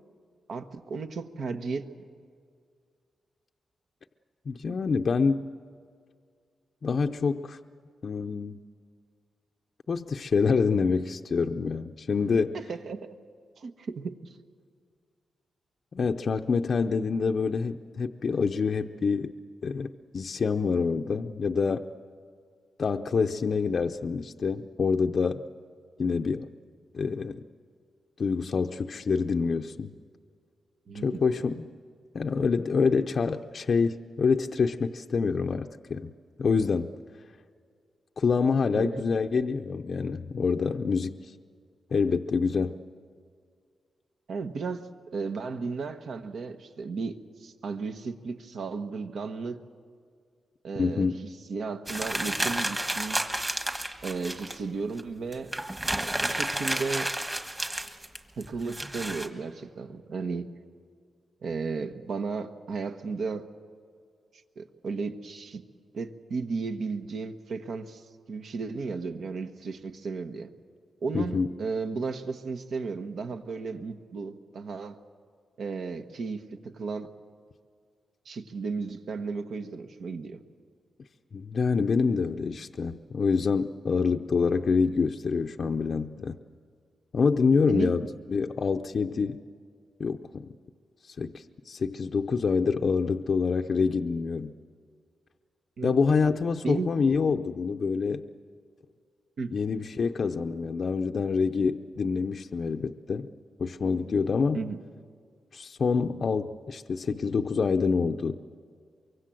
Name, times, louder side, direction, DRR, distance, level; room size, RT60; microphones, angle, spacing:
voice 1, 0.5-1.9 12.5-13.1 13.6-14.3 30.9-31.2 38.7-39.0 44.3-49.6 50.6-51.1 51.5-53.2 54.0-55.5 56.2-57.1 58.4-60.5 61.4-63.5 64.6-65.6 65.9-70.5 71.0-75.0 75.6-77.1 78.2-80.4 87.7-88.0 95.8-96.0 96.6-96.9 99.4-99.5 104.5-104.8, right 4 dB, 65° right, 8 dB, 1.2 m, -34 dB
voice 2, 4.5-5.4 6.8-7.6 8.0-8.6 9.9-12.6 15.9-19.3 19.6-21.9 22.8-25.4 26.0-26.5 26.9-27.4 28.2-29.9 31.0-31.7 32.1-36.1 36.4-36.9 38.2-41.1 41.9-42.8 50.8-51.2 71.1-71.5 81.3-86.4 87.1-88.0 88.3-89.4 90.0-90.5 91.0-94.5 95.8-98.2 99.5-103.3 103.6-104.6 105.5-108.5, left 5 dB, 45° left, 5 dB, 0.6 m, -26 dB
sound 1, 51.9-54.6 55.0-55.1 55.3-59.3, right 1 dB, 15° right, 1.4 m, -31 dB
24.0 x 23.5 x 7.7 m, 2.1 s
wide cardioid pair, 130°, 0 cm